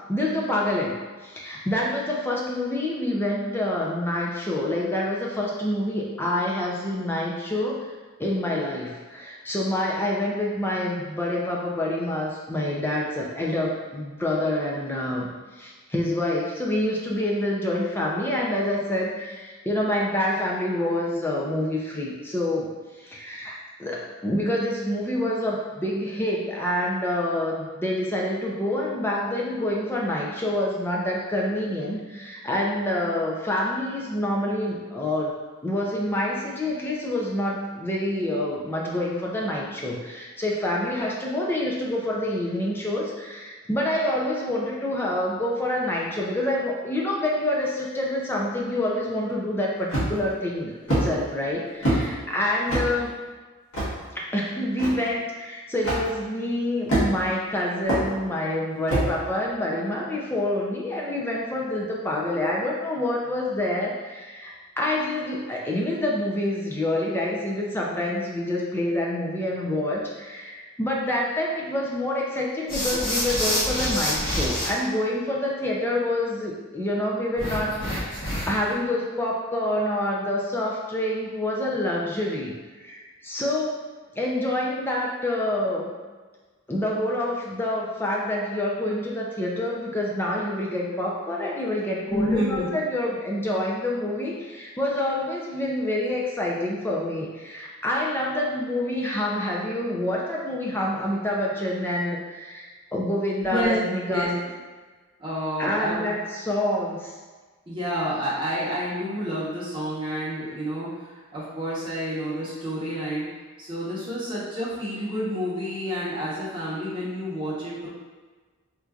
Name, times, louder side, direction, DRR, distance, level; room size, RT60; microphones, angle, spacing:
voice 1, 0.1-1.0 1.2-7.9 8.2-35.4 35.6-53.1 54.1-83.8 84.2-85.9 86.7-104.3 105.6-107.1, left 1 dB, 10° left, -3 dB, 0.4 m, -27 dB
sound 1, 49.9-50.3 50.9-51.1 51.8-52.0 52.7-52.9 53.7-53.9 54.8-54.9 55.8-56.0 56.9-57.3 57.9-58.0 58.9-59.1, right 1 dB, 65° left, 1.3 m, -23 dB
sound 2, 72.7-74.7 77.4-78.7, equal, 40° left, 1.1 m, -27 dB
voice 2, 92.1-92.7 103.4-104.3 105.2-106.1 107.7-113.3 113.6-117.9, equal, 20° right, -8 dB, 0.9 m, -29 dB
4.4 x 2.5 x 2.4 m, 1.4 s
head